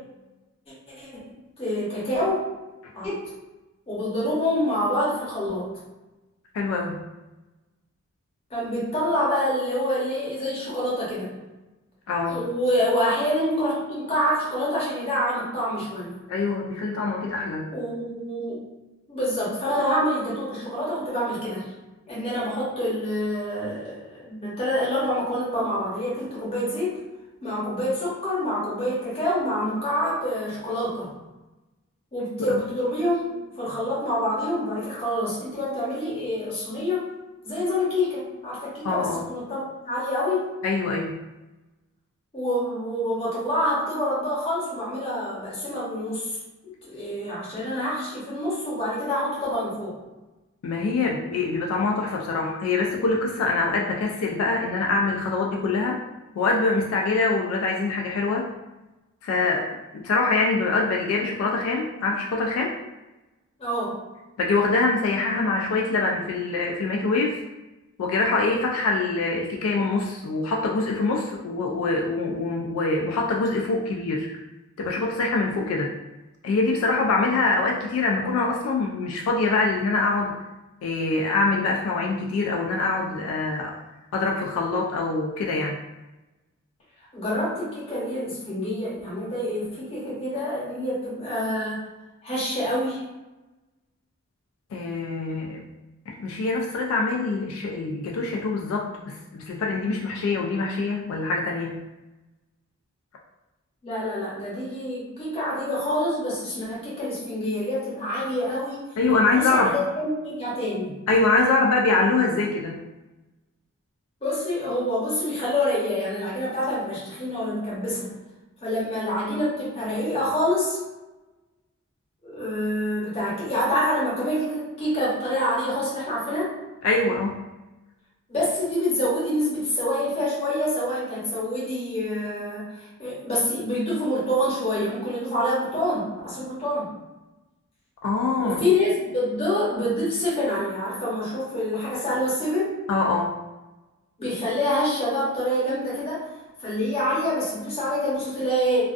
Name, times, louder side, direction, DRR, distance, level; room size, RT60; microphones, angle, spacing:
voice 1, 1.6-2.5 2.9-3.2 3.9-5.7 8.5-11.3 12.3-16.2 17.7-18.6 19.1-21.7 22.1-27.0 27.4-31.1 32.1-37.1 37.4-40.5 42.3-46.4 46.8-49.9 63.6-64.0 87.1-91.9 92.2-93.0 103.8-109.0 109.3-110.9 114.2-118.1 118.6-120.8 122.2-126.6 128.3-136.9 138.4-142.8 144.2-146.3 146.6-148.9, left 1 dB, 30° left, -7 dB, 0.9 m, -26 dB
voice 2, 6.5-7.0 12.1-12.4 16.3-17.7 32.5-32.6 38.8-39.2 40.6-41.2 50.6-56.0 56.4-58.5 59.2-62.8 64.4-67.4 68.0-74.3 74.8-75.9 76.4-80.3 80.8-83.7 84.1-85.7 94.7-95.6 96.1-101.8 109.0-109.7 111.1-112.8 126.8-127.4 138.0-138.6 142.9-143.4, left 3 dB, 80° left, 0 dB, 0.3 m, -24 dB
2.3 x 2.3 x 2.3 m, 1.0 s
head